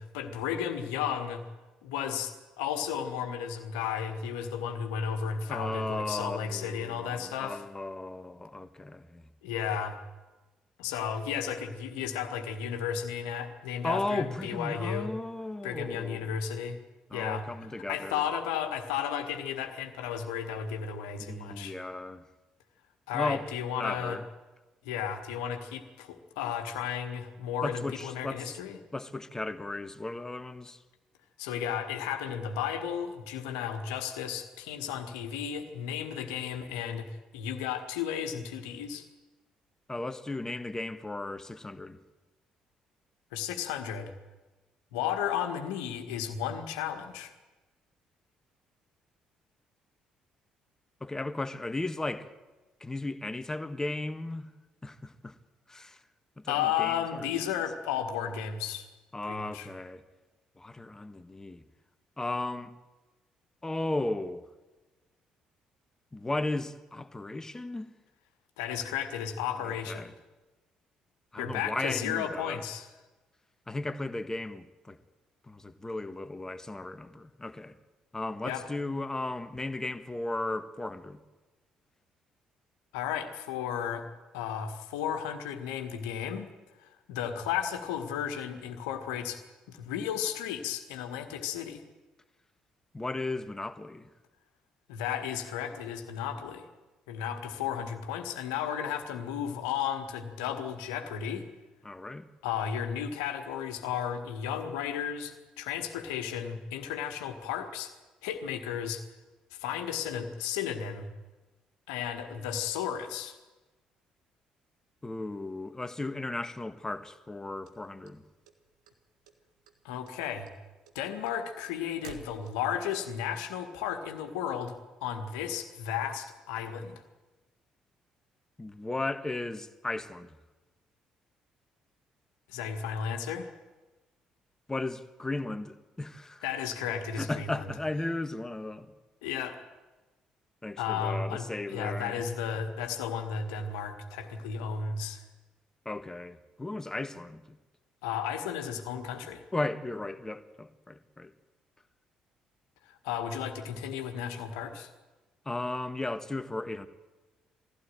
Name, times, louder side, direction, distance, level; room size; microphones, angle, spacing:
voice 1, 0.0-1.4 1.8-7.6 9.4-10.0 10.8-15.1 15.6-16.8 17.1-17.5 17.9-21.8 23.1-24.2 24.8-28.8 31.4-39.0 43.3-44.1 44.9-47.3 56.5-58.9 59.2-59.7 68.6-70.1 71.4-72.9 78.4-78.7 82.9-84.1 84.3-86.5 86.8-89.4 89.7-91.8 94.9-96.7 97.1-101.4 102.4-107.9 108.2-109.0 109.5-111.1 111.9-113.4 119.8-120.5 121.0-124.8 125.0-127.0 132.5-133.5 136.4-137.7 139.2-139.6 140.8-145.2 148.0-149.4 152.8-154.9, left 8 dB, 70° left, 1.8 m, -34 dB
voice 2, 5.5-9.3 13.8-16.4 17.1-18.2 21.2-22.2 23.1-23.4 23.8-24.2 27.6-28.6 28.9-30.8 39.9-42.0 51.0-52.3 52.8-54.5 54.8-55.3 55.7-56.0 56.4-57.5 59.1-60.0 60.6-61.6 62.2-62.7 63.6-64.4 66.1-67.9 69.6-70.1 71.3-72.6 73.7-75.0 75.5-77.7 78.1-81.2 92.9-94.1 101.8-102.3 115.0-118.2 128.6-130.4 134.7-136.4 137.2-138.9 140.6-142.2 145.8-147.6 149.5-151.3 155.4-156.9, left 2 dB, 15° left, 1.6 m, -35 dB
sound 1, 117.6-118.9 119.2-119.8 120.1-122.9, right 8 dB, 75° right, 1.6 m, -50 dB
21.0 x 16.0 x 9.3 m
figure-of-eight pair, 45°, 4 cm